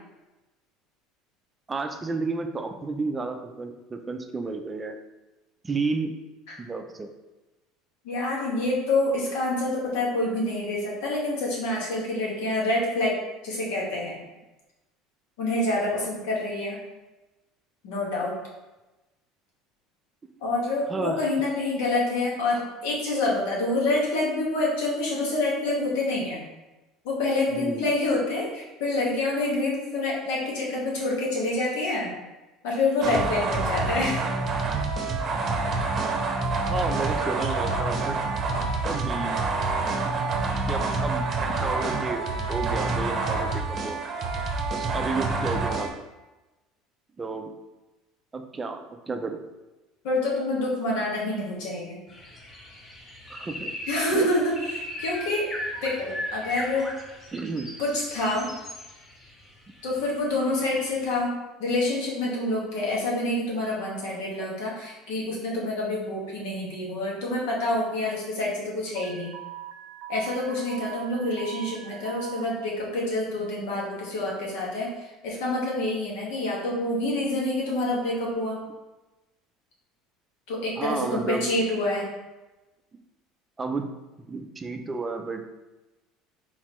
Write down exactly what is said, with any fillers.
आज की जिंदगी में टॉक्सिसिटी ज्यादा प्रेफरेंस क्यों मिल रही है क्लीन लव से? यार ये तो इसका आंसर तो पता है कोई भी नहीं दे सकता, लेकिन सच में आजकल की लड़कियां रेड फ्लैग जिसे कहते हैं उन्हें ज्यादा पसंद कर रही है। No doubt. और वो कहीं ना हाँ। कहीं गलत है। और एक चीज और बता दूं, रेड फ्लैग भी वो एक्चुअल में शुरू से रेड फ्लैग होते नहीं है। वो पहले ग्रीन हम्म। फ्लैग ही होते हैं। फिर लड़कियां उन्हें ग्रीन फ्लैग के चक्कर में छोड़ के चली जाती है और फिर वो रेड फ्लैग बन जाता है। हाँ, मैंने सुना है ऐसा बट अभी जब अब ऐसा हो गया कि हो गया दो हजार सालों के कब बस अभी भी फ्लैग उठा था। तो अब क्या अब क्या करूं? फिर तो तुम्हें दुख मनाना ही नहीं चाहिए। क्योंकि देखो, अगर कुछ था तो फिर वो दोनों साइड से था। रिलेशनशिप में तुम लोग थे, ऐसा भी नहीं कि तुम्हारा वन साइडेड लव था कि उसने तुम्हें कभी होप ही नहीं दी हो और तुम्हें पता हो कि यार उसके साइड से तो कुछ है ही नहीं। ऐसा तो कुछ नहीं था। तुम लोग रिलेशनशिप में थे और उसके बाद ब्रेकअप के जस्ट दो दिन बाद वो किसी और के साथ है। इसका मतलब यही है ना कि या तो वो ही रीजन है कि तुम्हारा ब्रेकअप हुआ, तो एक तरह हाँ से तुम पे मतलब चीट हुआ है। अब चीट हुआ है बट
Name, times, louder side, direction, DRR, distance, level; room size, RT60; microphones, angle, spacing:
voice 1, 1.7-5.0 5.6-6.1 6.6-7.1 15.9-16.1 20.9-21.2 27.5-27.9 36.6-38.2 38.8-39.4 40.6-44.0 44.7-46.0 47.2-47.5 48.3-49.4 53.3-53.7 54.1-54.3 57.3-57.7 80.8-81.5 83.6-83.9 84.3-85.5, right 3 dB, 20° right, 5 dB, 0.4 m, -32 dB
voice 2, 8.0-13.2 13.4-14.2 15.4-16.8 17.8-18.4 20.4-26.4 27.0-32.1 32.6-34.2 50.0-52.0 53.9-55.5 55.8-56.9 57.8-58.5 59.8-61.3 61.6-69.3 70.1-78.6 80.5-82.1, left 2 dB, 80° left, -3 dB, 1.5 m, -27 dB
Metal Adventure, 33.0-45.9, right 3 dB, 35° right, 0.7 m, -27 dB
sound 1, 52.1-61.1, left 1 dB, 30° left, 0.9 m, -38 dB
Alarm, 69.0-72.4, right 12 dB, 80° right, 0.5 m, -41 dB
4.2 x 3.8 x 3.1 m, 1.1 s
supercardioid pair, 125°, 0 cm